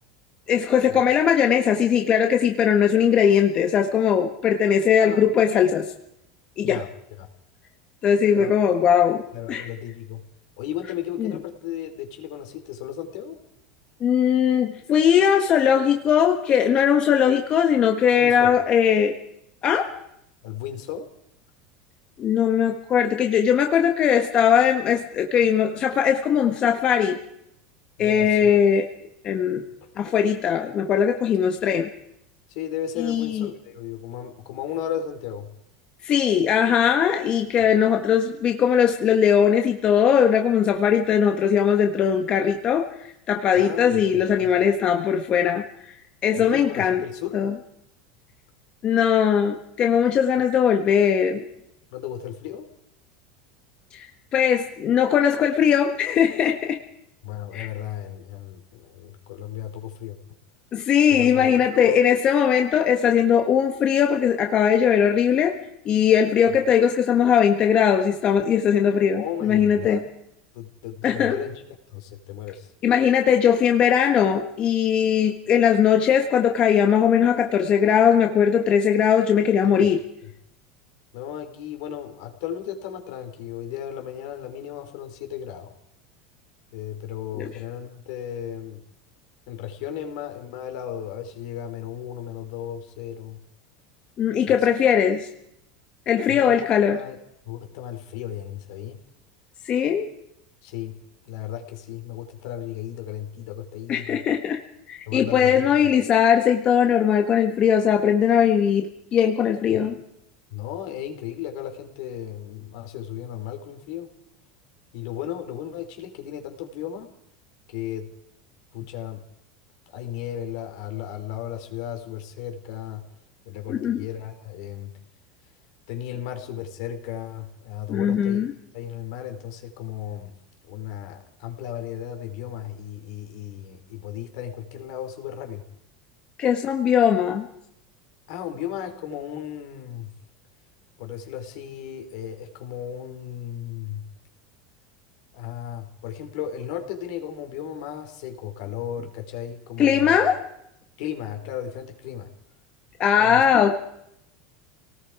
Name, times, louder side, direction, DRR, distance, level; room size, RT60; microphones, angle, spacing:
voice 1, 0.5-5.9 6.6-6.8 8.0-9.7 11.2-11.3 14.0-19.1 19.6-19.9 22.2-27.2 28.0-28.9 29.2-29.6 30.0-31.9 33.0-33.5 36.0-45.9 46.2-47.0 47.3-47.6 48.8-51.4 53.9-56.8 57.5-57.7 60.7-65.6 65.8-70.0 71.0-71.4 72.8-80.0 87.3-87.4 94.2-95.3 96.1-97.0 99.6-100.1 103.9-104.6 104.9-110.0 123.7-124.0 127.9-128.5 136.4-137.5 149.8-150.4 153.0-153.7, left 8 dB, 30° left, 3 dB, 1.5 m, -20 dB
voice 2, 5.0-5.3 6.6-6.9 7.2-7.3 8.4-8.6 9.3-10.2 10.6-13.4 18.1-18.6 20.4-21.1 28.0-28.5 31.4-31.6 32.5-35.5 37.6-37.7 43.6-44.1 44.4-44.5 46.3-47.4 50.4-50.5 51.9-52.7 57.2-60.2 61.1-62.0 66.5-66.7 69.1-70.0 70.5-71.6 71.9-72.7 79.6-79.9 81.1-85.7 86.7-88.8 89.5-93.4 94.5-94.7 96.3-96.5 96.9-97.2 97.5-99.0 100.6-101.0 101.2-104.2 105.1-105.8 109.7-110.0 110.5-114.1 114.9-117.1 117.7-118.1 118.7-119.2 119.9-123.0 123.4-124.9 125.9-128.4 128.7-130.3 130.7-135.6 138.3-140.1 141.0-144.0 145.3-150.2 151.0-152.3 153.2-153.4, left 10 dB, 65° left, 5 dB, 4.1 m, -35 dB
29.5 x 19.0 x 4.9 m, 0.77 s
supercardioid pair, 155°, 3 cm